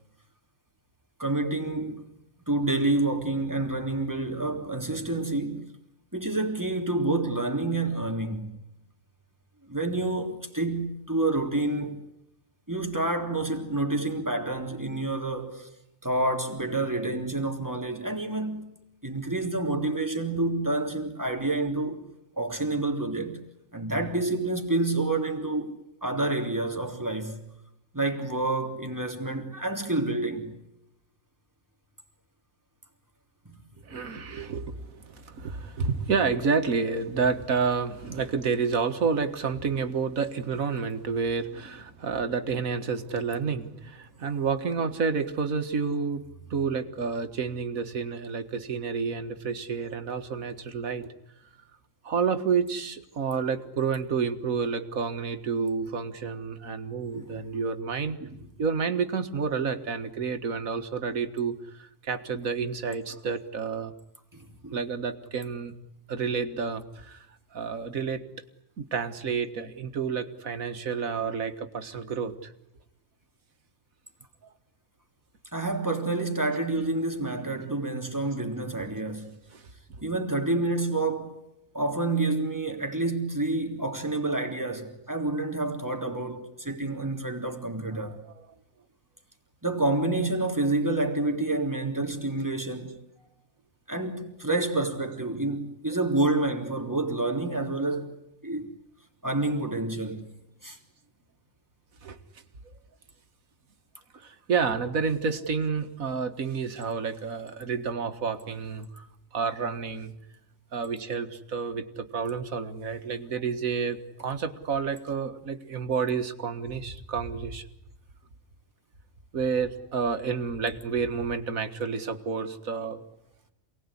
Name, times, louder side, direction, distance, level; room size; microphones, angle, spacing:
voice 1, 1.2-2.1 2.5-5.7 6.1-8.5 9.7-12.0 12.7-15.7 16.0-18.6 19.0-22.0 22.4-23.4 23.7-25.7 26.0-27.5 27.9-30.5 33.4-33.6 57.1-57.3 58.2-58.3 64.3-64.8 75.5-79.3 80.0-81.4 81.7-88.2 89.6-93.0 93.9-98.1 98.4-98.7 99.2-100.3 100.6-100.8, right 2 dB, 15° right, 3.3 m, -28 dB
voice 2, 33.9-51.1 52.0-58.2 58.6-63.9 64.7-65.7 66.1-67.3 67.5-68.2 68.8-72.5 76.5-76.8 79.5-80.0 102.0-102.2 104.1-109.1 109.3-110.1 110.7-117.6 119.3-123.0, right 5 dB, 85° right, 2.1 m, -30 dB
27.5 x 19.5 x 9.8 m
omnidirectional pair, 1.4 m